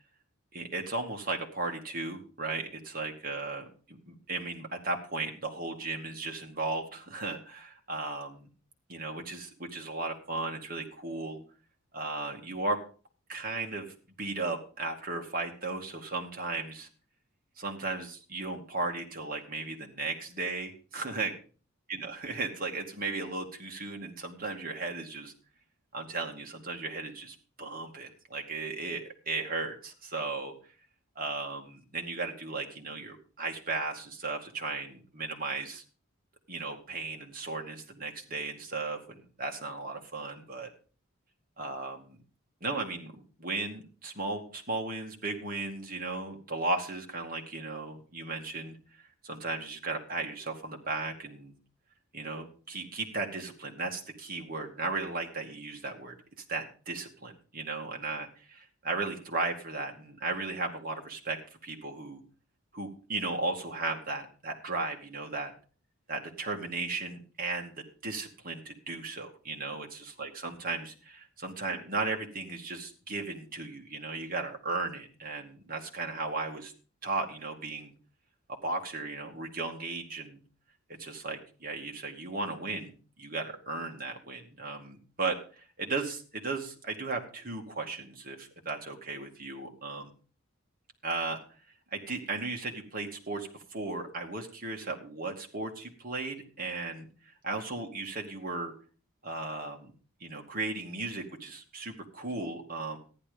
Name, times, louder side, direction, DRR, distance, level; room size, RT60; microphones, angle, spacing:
voice 1, 0.5-8.5 8.9-11.4 11.9-12.8 13.3-13.9 14.2-16.9 17.6-21.3 21.9-25.3 25.9-30.5 31.2-35.8 36.5-40.7 41.6-42.2 42.6-48.8 49.2-51.5 52.1-56.1 56.5-62.2 62.7-65.5 66.1-76.7 77.0-77.9 78.5-80.4 81.0-90.1 91.0-91.4 91.9-98.7 99.2-99.9 100.2-103.0, right 3 dB, 40° right, 3 dB, 2.3 m, -36 dB
14.0 x 11.0 x 5.1 m, 0.39 s
head